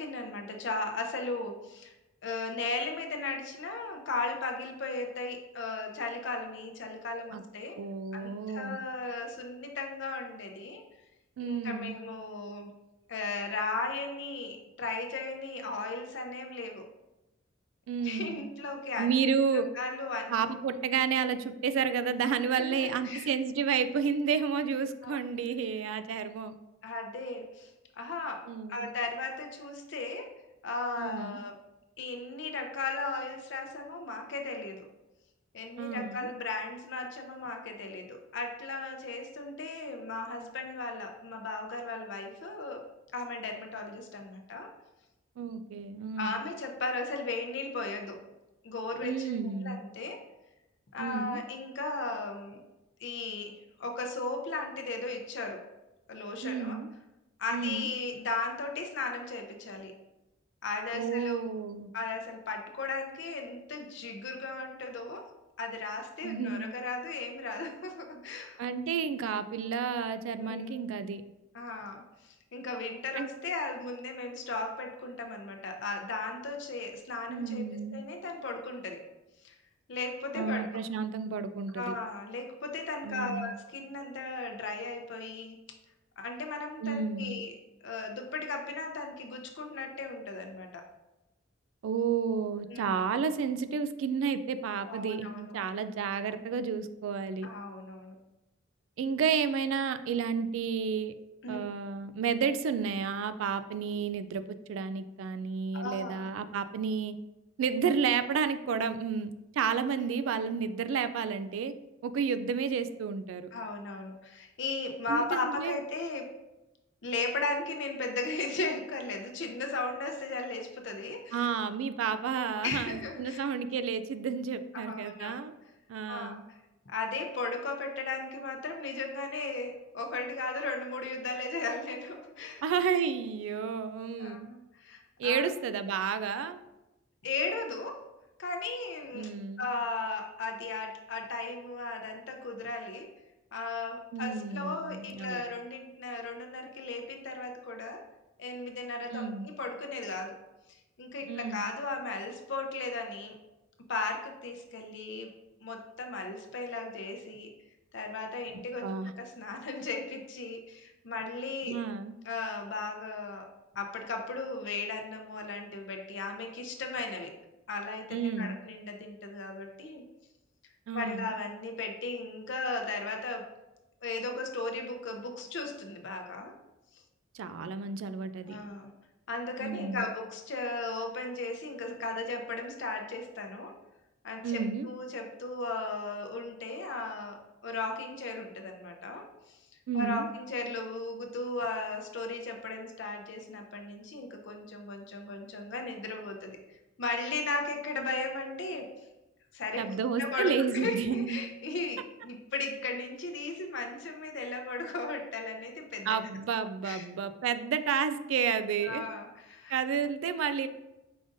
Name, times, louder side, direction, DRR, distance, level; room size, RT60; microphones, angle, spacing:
voice 1, 0.0-1.9 2.2-7.8 8.1-10.8 11.4-12.7 13.1-16.8 18.0-19.1 19.5-20.5 22.5-23.3 25.0-25.2 26.8-27.7 28.0-30.3 30.6-31.6 32.0-34.9 35.5-42.8 43.1-44.7 46.2-48.2 48.6-50.2 50.9-52.6 53.0-55.6 56.1-56.8 57.4-59.9 60.6-61.4 61.9-65.3 65.6-68.6 70.4-70.8 71.5-77.7 77.9-79.0 79.4-79.5 79.9-80.6 81.7-85.6 86.2-87.5 87.8-90.8 92.7-92.9 94.8-95.4 97.4-98.2 101.4-101.6 105.7-106.3 113.5-116.3 117.0-121.5 122.6-123.5 124.7-125.4 126.1-126.6 126.9-132.6 134.2-135.5 137.2-138.0 138.4-139.3 139.6-143.1 143.5-148.0 148.4-150.4 150.7-153.4 153.9-155.3 155.6-157.5 157.9-161.8 162.2-163.5 163.7-167.3 167.7-170.0 170.9-173.5 174.0-176.5 178.5-178.9 179.3-183.7 184.2-189.6 189.9-196.6 197.0-199.0 199.5-199.8 200.2-206.2 206.8-207.0 208.8-209.7, left 3 dB, 65° left, 3 dB, 0.6 m, -36 dB
voice 2, 7.8-8.8 11.4-12.0 17.9-18.4 19.0-19.7 20.3-26.6 28.5-28.9 31.0-31.4 35.8-36.3 45.4-46.4 49.0-49.8 51.0-51.4 56.4-56.9 57.5-57.9 60.9-61.9 66.2-66.7 68.6-71.2 73.2-73.3 77.3-78.0 80.3-82.0 83.0-83.5 86.8-87.4 91.8-97.5 99.0-101.1 101.5-104.4 104.7-107.2 107.6-111.7 112.0-113.5 115.1-115.8 121.3-125.5 125.9-126.4 132.6-134.5 135.2-136.6 139.1-139.7 144.1-145.4 149.1-149.5 151.3-151.7 158.8-159.1 161.7-162.2 168.1-168.5 170.9-171.3 177.3-178.6 179.6-180.1 184.4-184.9 189.9-190.3 199.8-201.4 206.1-209.1 209.7-210.7, right 6 dB, 85° right, 12 dB, 0.3 m, -31 dB
4.9 x 3.7 x 2.6 m, 0.97 s
head